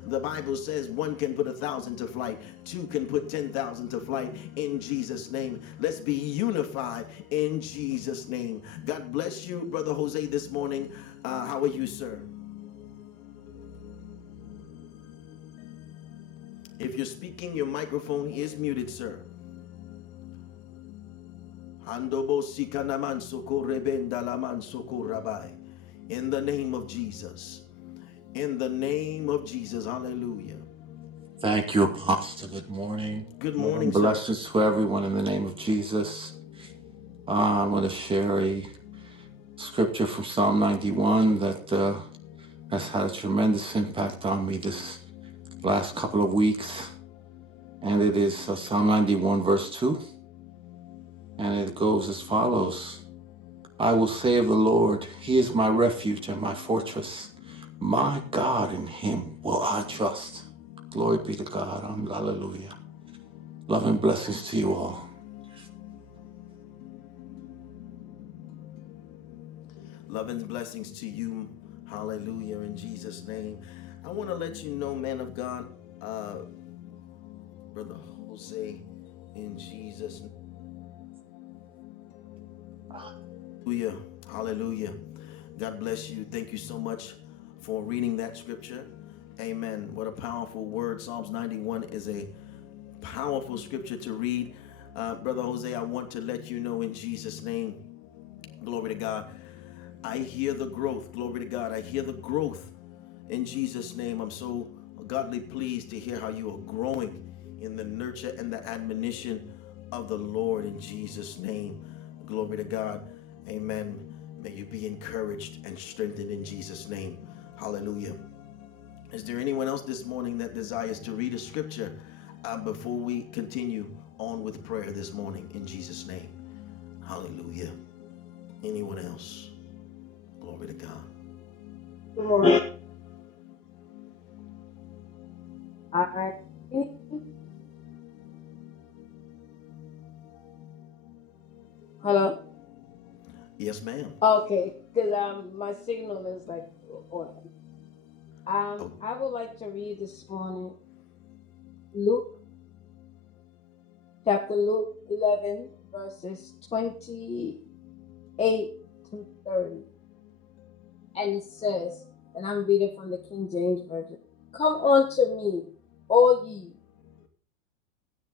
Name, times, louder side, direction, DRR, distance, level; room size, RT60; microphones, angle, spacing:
voice 1, 0.1-2.4 2.7-4.3 4.6-7.0 7.3-10.9 11.2-12.2 16.8-19.1 21.9-25.4 26.1-27.5 28.3-30.5 33.4-34.2 70.1-71.5 71.9-73.5 74.0-75.6 76.0-76.4 77.8-78.0 78.5-78.7 79.4-80.1 83.7-84.0 84.3-84.9 85.6-87.0 87.7-88.3 88.7-88.8 89.4-92.2 93.0-94.4 95.0-97.7 98.6-99.2 100.0-102.5 103.3-104.6 105.1-107.1 107.6-109.4 109.9-111.7 112.3-113.0 113.5-114.0 114.4-117.1 117.6-118.1 119.1-121.9 122.4-123.9 124.2-126.2 127.1-127.7 128.6-129.4 130.8-130.9 143.6-144.1 148.8-148.9, left 11 dB, 45° left, 5 dB, 2.9 m, -32 dB
voice 2, 31.4-33.2 33.6-36.3 36.6-36.7 37.3-38.7 39.6-42.1 42.7-45.0 45.6-46.9 47.8-50.1 51.4-53.0 53.8-60.4 60.9-62.7 63.7-65.1 65.6-65.7 82.9-83.1, right 2 dB, 15° right, 5 dB, 2.2 m, -26 dB
voice 3, 132.2-132.6 135.9-136.3 136.7-136.8 137.1-137.2 142.0-142.4 144.2-144.7 144.9-146.6 146.9-147.3 148.5-150.7 151.9-152.2 154.3-157.5 158.4-158.7 159.1-159.8 161.1-161.9 162.3-164.0 164.6-165.7 166.1-166.7, left 5 dB, 15° left, 1 dB, 1.5 m, -26 dB
14.5 x 10.0 x 4.1 m, 0.42 s
hypercardioid pair, 120°, 40 cm